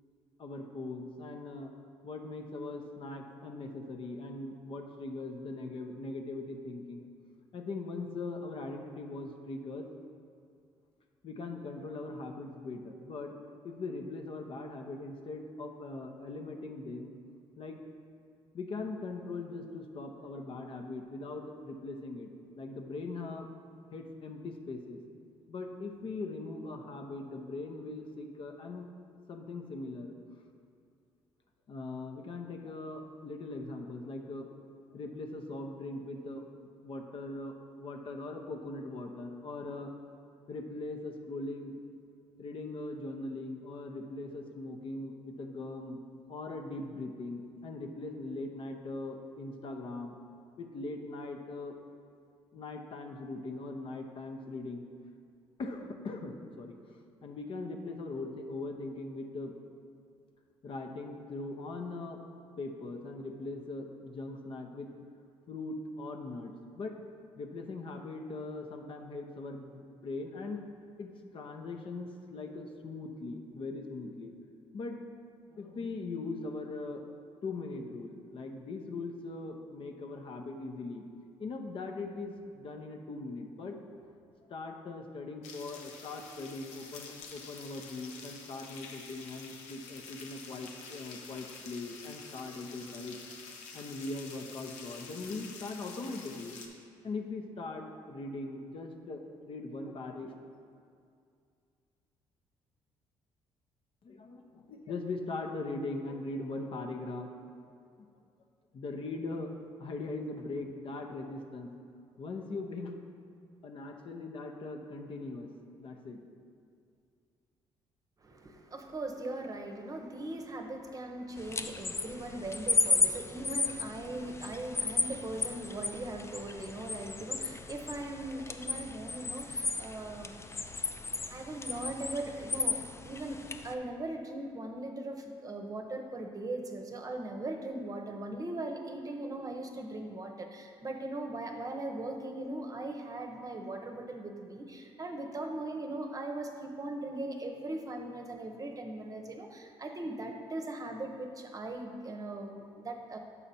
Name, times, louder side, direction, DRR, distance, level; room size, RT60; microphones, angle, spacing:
voice 1, 0.4-1.7 2.0-7.1 7.5-9.9 11.2-13.4 13.6-17.1 17.6-17.8 18.5-22.3 22.6-23.5 23.9-25.0 25.5-28.9 29.3-30.1 31.7-34.5 34.9-39.9 40.5-41.8 42.4-46.0 46.3-50.2 50.6-51.7 52.5-54.9 55.6-59.5 60.6-62.2 62.6-64.9 65.5-67.0 67.4-70.6 71.0-74.3 74.7-75.0 75.5-77.0 77.4-81.0 81.4-83.8 84.5-93.2 93.7-96.6 97.0-100.3 104.0-107.6 108.7-111.7 112.2-113.0 113.6-115.5 115.8-116.2, left 3 dB, 50° left, 4 dB, 0.8 m, -40 dB
sound 1, 85.4-96.7, left 5 dB, 80° left, 0.8 m, -48 dB
voice 2, 118.2-130.4 131.3-132.8 133.0-153.2, right 2 dB, 30° right, 4 dB, 0.8 m, -39 dB
sound 2, 121.4-133.7, left 3 dB, 25° left, 0.5 m, -34 dB
6.9 x 4.9 x 4.2 m, 2.4 s
supercardioid pair, 70°, 11 cm